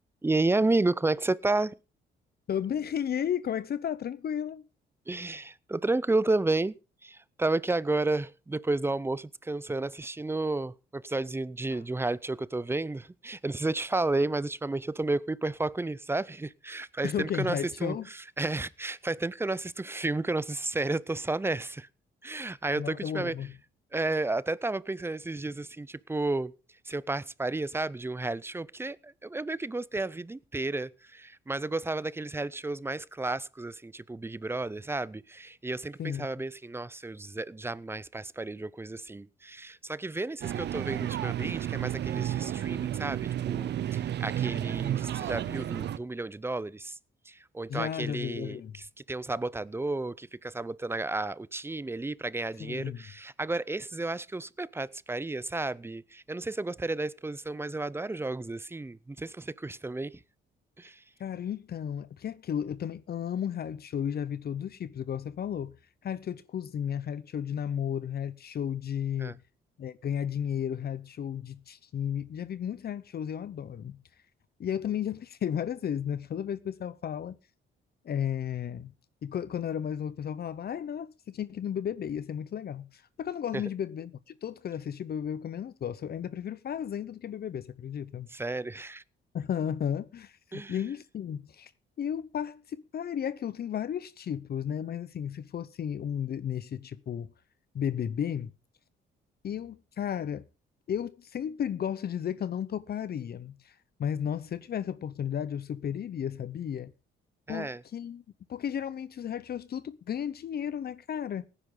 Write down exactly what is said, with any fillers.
E aí, amigo, como é que você tá? Tô bem, e aí? Como é que você tá? Tranquilo? Tô tranquilo também. Tava aqui agora, depois do almoço, descansando, assistindo um episódio de, de um reality show que eu tô vendo. Eu não sei se eu te falei, mas ultimamente eu tô meio com hiperfoco nisso, sabe? Faz O tempo que que? eu não Reality assisto. show? é, faz tempo que eu não assisto filme, que eu não assisto série, eu tô só nessa. Aí eu tô que Nossa, ultimamente. muito. é, até tava pensando esses dias assim, tipo, se eu participaria, sabe, de um reality show, porque eu, eu meio que gostei a vida inteira. Mas eu gostava daqueles reality shows mais clássicos, assim, tipo o Big Brother, sabe? E eu sempre pensava Sim. bem assim, nossa, eu ze- jamais participaria de uma coisa assim. Só que vendo esses que eu tô vendo ultimamente, que é mais aqueles de streaming, sabe? Tipo, aquele, não sei se você já viu, do, do um milhão de dólares. Ou então Já, já vi, já aquele vi. que, que tem um sabotador, que fica sabotando a- a- o time ali pra ganhar dinheiro. Sim. Agora, esses eu acho que eu super participaria, sabe? Eu não sei se eu gostaria da exposição, mas eu adoro jogos assim. Não sei se você curte também. Cara, então, é porque é aquilo, eu também amo reality show e já vi todos os tipos, igual você falou. Reality show de cozinha, reality show de namoro, reality show de Ah, é, ganhar dinheiro, reality show de time. Já vi muitos reality shows e eu adoro. E eu também já pensei várias vezes, né? Toda vez que o pessoal fala. É, E qu- quando eu era mais novo, o pessoal falava, ai, nossa, você tinha que ir no B B B, ia ser muito legal. Só que eu não gosto muito de B B B, não. De todos que eu já assisti, B B B é o que eu menos gosto. Eu ainda prefiro Fazenda do que B B B, você acredita? sério. Aham. E enfim, eu participaria, aquilo tem vários tipos, né? Mas assim, se fosse um de- nesse tipo B B B, eu, cara, eu sempre gosto de dizer que eu não toparia. Mas, nossa, se eu tivesse a oportunidade, eu super iria, sabia? É. Porque, porque geralmente os reality shows tudo ganha dinheiro, né, cara?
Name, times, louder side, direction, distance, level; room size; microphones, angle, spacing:
voice 1, 0.2-1.7 5.1-6.7 7.0-21.9 22.2-23.4 23.9-26.5 26.9-47.0 47.3-60.2 60.8-61.0 69.2-69.4 83.5-83.6 88.3-89.0 90.5-90.8 107.5-107.8, right 2 dB, 10° right, 0.5 m, -32 dB
voice 2, 2.5-4.7 11.7-11.8 17.0-18.1 22.8-23.5 36.0-36.3 47.7-48.8 52.6-53.0 61.2-65.7 66.0-69.4 69.8-74.0 74.6-77.4 78.0-78.9 79.2-88.3 89.3-91.7 92.0-97.3 97.7-98.5 99.4-100.4 100.9-103.7 104.0-106.9 107.5-108.2 108.5-111.5, left 9 dB, 50° left, 0.8 m, -33 dB
sound 1, 40.4-46.0, right 11 dB, 60° right, 0.6 m, -32 dB
17.5 x 10.0 x 3.8 m
cardioid pair, 90°, 20 cm